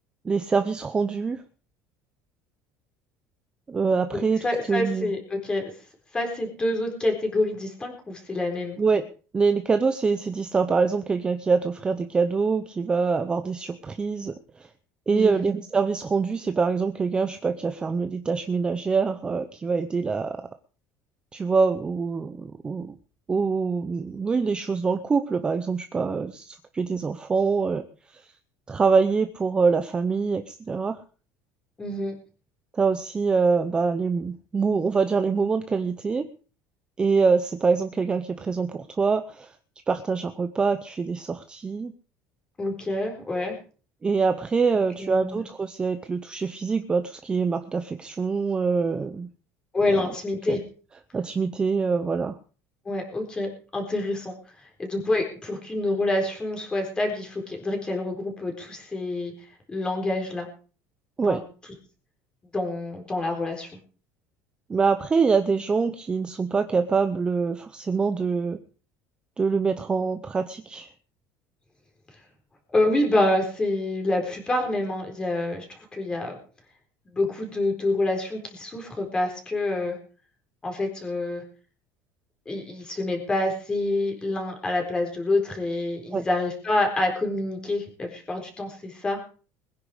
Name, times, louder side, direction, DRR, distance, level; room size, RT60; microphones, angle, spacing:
voice 1, 0.2-1.4 3.7-5.1 8.8-9.0 9.3-14.3 15.1-20.4 21.3-22.9 23.3-27.8 28.7-31.0 32.7-36.3 37.0-39.5 39.9-41.9 44.0-49.3 49.9-50.0 50.5-50.6 51.1-52.4 61.2-61.4 64.7-68.6 69.4-70.9 86.1-86.3, right 4 dB, 15° right, 9 dB, 0.7 m, -24 dB
voice 2, 4.1-5.6 6.1-8.8 15.1-15.5 31.8-32.1 42.6-43.6 45.0-45.4 49.7-50.6 52.8-54.3 54.8-59.3 59.7-60.5 61.2-61.4 62.5-63.7 72.7-75.7 75.9-76.4 77.1-80.0 80.6-81.4 82.5-89.2, left 2 dB, 15° left, 2 dB, 4.1 m, -27 dB
21.0 x 10.0 x 4.9 m, 0.39 s
cardioid pair, 170°, 6 cm